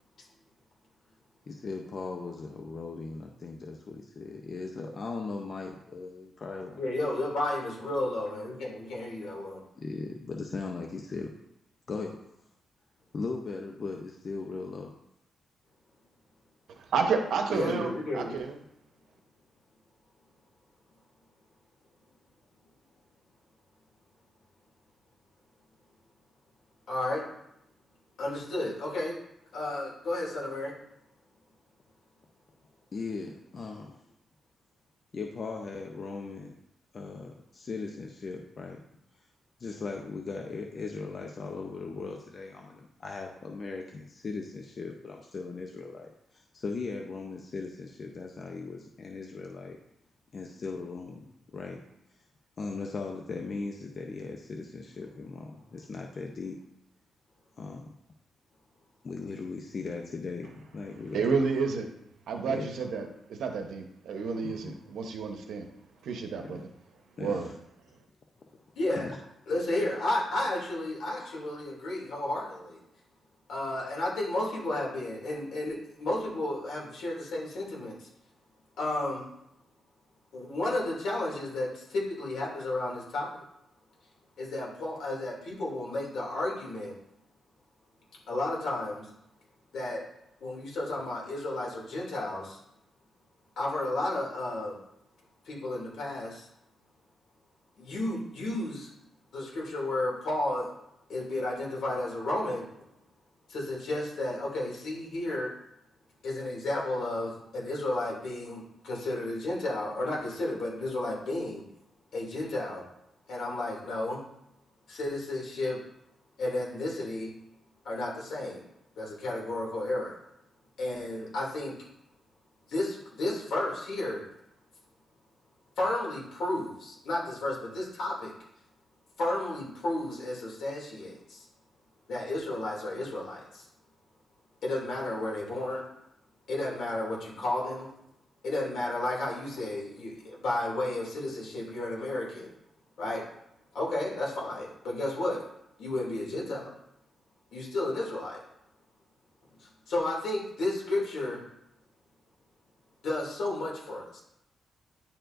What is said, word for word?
He said Paul was eroding. I think that's what he said. Yeah, so I don't know, Mike. Uh, probably. Yeah, yo, your volume is real low, man. We can't, we can't hear you that well. Yeah, but it sounds like he said. Go ahead. A little better, but it's still real low. I can, I can yeah, hear you. I can. All right. Understood. Okay. Uh, go ahead, Son of Mary. Yeah. Um. Yeah, Paul had Roman uh, citizenship, right? Just like we got Israelites all over the world today. I'm an, I have American citizenship, but I'm still an Israelite. So he had Roman citizenship. That's how he was an Israelite and still a Roman, right? Um, that's all that that means, is that he had citizenship in Rome. It's not that deep. Um, we literally see that today. Like it really isn't. I'm glad yeah. you said that. It's not that deep. It really isn't. Once you understand, appreciate that, brother. Yeah. Wow. Yeah. Listen here. I, I actually, I actually really agree wholeheartedly. Uh, and I think most people have been, and, and most people have shared the same sentiments. Um, one of the challenges that typically happens around this topic is that Paul, uh, that people will make the argument a lot of times that when you start talking about Israelites or Gentiles, I've heard a lot of uh, people in the past you use the scripture where Paul is being identified as a Roman to suggest that, okay, see, here is an example of an Israelite being considered a Gentile, or not considered, but an Israelite being a Gentile. And I'm like, no, citizenship and ethnicity are not the same. That's a categorical error. And I think this this verse here firmly proves, not this verse, but this topic firmly proves and substantiates that Israelites are Israelites. It doesn't matter where they're born. It doesn't matter what you call them. It doesn't matter, like how you said, you, by way of citizenship, you're an American, right? Okay, that's fine. But guess what? You wouldn't be a Gentile. You're still an Israelite. So I think this scripture does so much for us.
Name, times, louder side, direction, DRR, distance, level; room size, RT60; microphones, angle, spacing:
voice 1, 1.5-6.8 7.1-7.2 9.8-11.3 11.9-12.1 13.1-14.9 17.5-17.9 32.9-34.0 35.1-36.5 36.9-38.8 39.6-49.8 50.3-51.2 51.5-51.8 52.6-56.6 57.6-57.9 59.0-61.5 62.5-62.8 64.4-64.8 66.4-66.6 67.2-67.5 69.0-69.2 71.2-71.3, left 4 dB, 45° left, 1 dB, 0.7 m, -38 dB
voice 2, 6.8-9.6 17.5-18.4 26.9-27.2 28.2-29.2 29.5-30.7 68.8-69.1 69.5-72.8 73.5-78.1 78.8-79.3 80.3-83.3 84.4-86.9 88.3-89.1 89.7-90.0 90.4-92.6 93.6-94.8 95.4-96.5 97.8-98.9 99.3-100.7 101.1-102.7 103.5-105.5 106.2-111.6 112.1-112.8 113.3-114.2 114.9-115.8 116.4-117.3 117.8-118.6 119.0-120.1 120.8-121.8 122.7-124.2 125.8-128.3 129.2-131.5 132.1-133.7 134.6-135.8 136.5-137.9 138.4-142.5 143.0-143.2 143.7-145.4 145.8-146.7 147.5-148.4 149.9-151.4 153.0-154.2, left 2 dB, 75° left, -4 dB, 2.7 m, -32 dB
voice 3, 16.9-18.6 61.1-61.9 62.3-65.7 66.0-66.7 67.2-67.5, right 5 dB, 80° right, 4 dB, 1.0 m, -30 dB
10.5 x 4.6 x 2.6 m, 0.82 s
cardioid pair, 115°, 0 cm